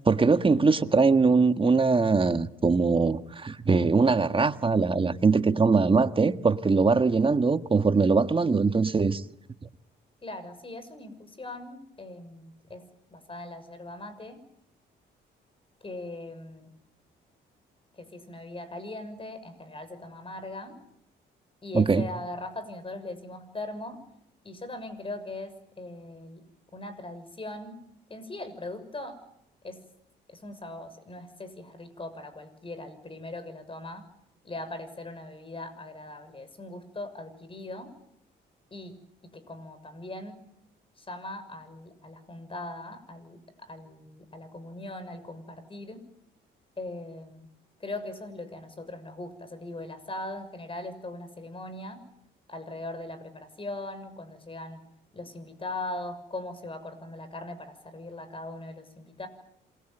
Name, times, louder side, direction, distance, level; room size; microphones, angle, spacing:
voice 1, 0.0-9.2 21.7-22.1, right 4 dB, 25° right, 1.6 m, -22 dB
voice 2, 10.2-14.4 15.8-16.7 18.0-20.8 21.6-24.0 24.4-26.4 26.7-27.8 28.1-29.2 29.6-29.8 30.3-34.1 34.4-37.9 38.7-40.4 41.0-46.0 46.8-47.5 47.8-52.0 52.5-54.8 55.1-59.3, left 2 dB, 25° left, 6.4 m, -40 dB
27.5 x 23.0 x 9.1 m
cardioid pair, 90°, 20 cm